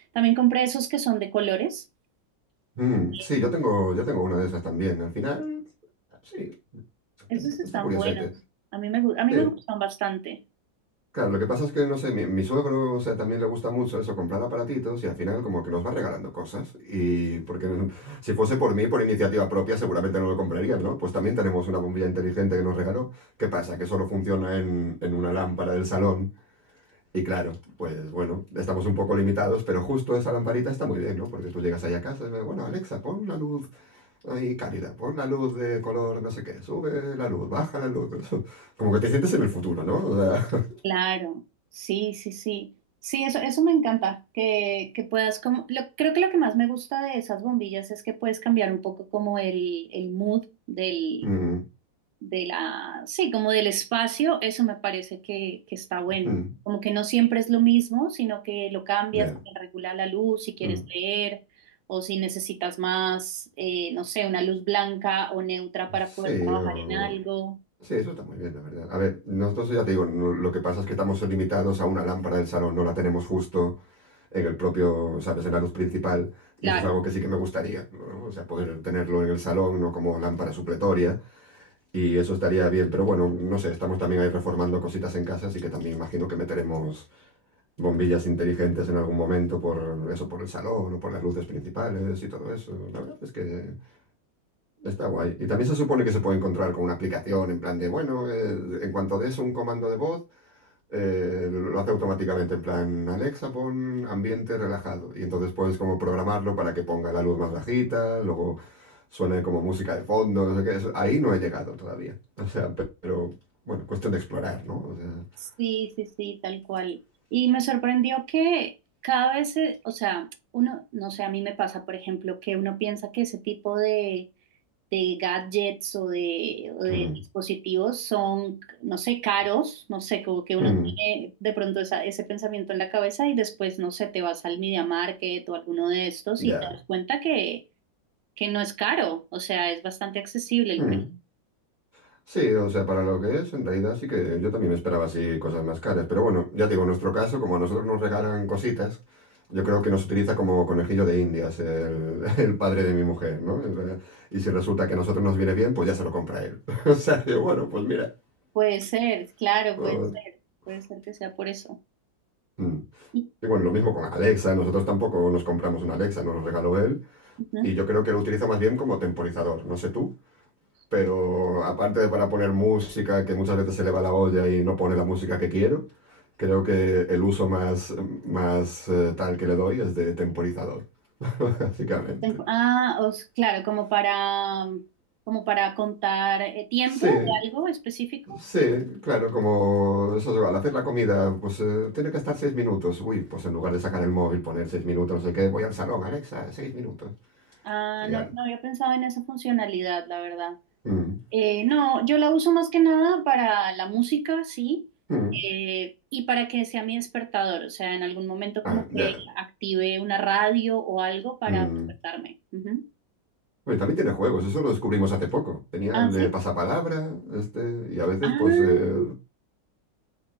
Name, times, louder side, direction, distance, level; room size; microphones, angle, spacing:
voice 1, 0.1-1.8 3.1-3.6 7.3-8.3 8.7-10.4 40.8-41.4 41.7-42.7 43.0-51.3 52.2-56.4 56.7-61.4 61.9-67.6 76.6-76.9 115.4-117.0 117.3-118.7 119.0-120.3 120.5-124.3 124.9-137.6 138.4-140.8 149.6-149.7 158.5-160.2 160.7-161.8 163.1-163.3 167.4-167.7 182.2-184.8 185.3-188.4 197.6-200.6 201.3-204.9 205.3-211.7 212.0-212.8 215.9-216.3 218.2-219.1, right 11 dB, 80° right, 1.3 m, -26 dB
voice 2, 2.8-5.6 6.3-6.5 7.3-7.5 7.8-8.3 9.3-9.5 11.1-26.3 27.1-33.8 34.2-40.7 51.2-51.6 56.2-56.5 59.1-59.3 60.6-60.8 66.2-67.1 67.9-73.7 74.3-76.3 76.6-81.7 81.9-87.0 87.8-93.7 94.8-100.2 100.9-112.7 113.0-113.3 113.7-115.2 126.9-127.2 130.6-130.9 136.4-136.7 140.8-141.1 142.3-149.0 149.5-158.1 159.8-160.1 160.7-160.8 162.6-163.1 163.4-167.3 167.6-170.1 170.9-180.8 181.2-182.3 186.9-187.4 188.3-197.1 198.1-198.3 200.8-201.2 205.1-205.4 208.6-209.2 211.5-211.9 213.7-219.1, left 1 dB, 30° right, 1.1 m, -26 dB
3.2 x 2.9 x 3.7 m
omnidirectional pair, 2.1 m